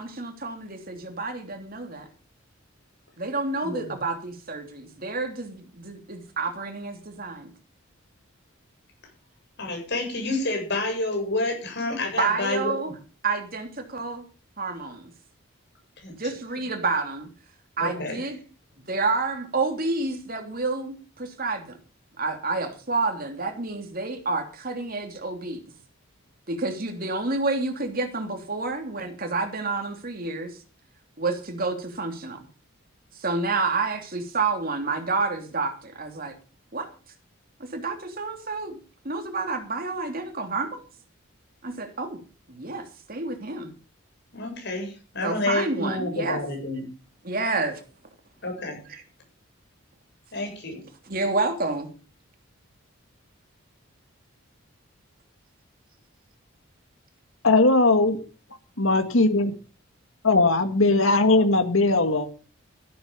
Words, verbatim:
functional trauma, they said your body doesn't know that. They don't know that about these surgeries. They're just, it's operating as designed. All right, thank you. You said bio what? Harm? I got bio, bio identical hormones. Just read about them. Okay. I did. There are O Bs that will prescribe them. I, I applaud them. That means they are cutting edge O Bs, because you the only way you could get them before, when because I've been on them for years, was to go to functional. So now I actually saw one, my daughter's doctor. I was like, what? I said, Doctor So-and-so knows about our bioidentical hormones? I said, oh, yes, stay with him. Okay. So find one. Yes. Yes. Okay. Thank you. You're welcome. Hello, Marquita. Oh, I've been, I had my bell on.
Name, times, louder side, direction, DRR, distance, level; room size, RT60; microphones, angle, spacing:
voice 1, 0.0-2.1 3.2-7.5 12.2-12.9 13.2-14.2 14.6-15.1 16.2-17.3 17.8-18.4 18.8-21.7 22.2-25.6 26.5-30.5 31.2-32.4 33.2-36.3 36.7-36.9 37.7-38.8 39.0-40.8 41.6-42.2 42.5-43.7 45.2-46.4 47.2-47.8 48.9-49.0 51.0-51.9, right 3 dB, 45° right, 5 dB, 3.1 m, -29 dB
voice 2, 3.6-4.0 9.6-12.8 16.0-16.1 17.8-18.2 44.3-46.9 48.4-48.8 50.3-50.8, left 2 dB, 55° left, 2 dB, 8.0 m, -29 dB
voice 3, 57.4-58.2 58.8-59.5 60.2-62.3, left 2 dB, 75° left, 7 dB, 1.9 m, -19 dB
14.0 x 12.5 x 5.5 m, 0.36 s
head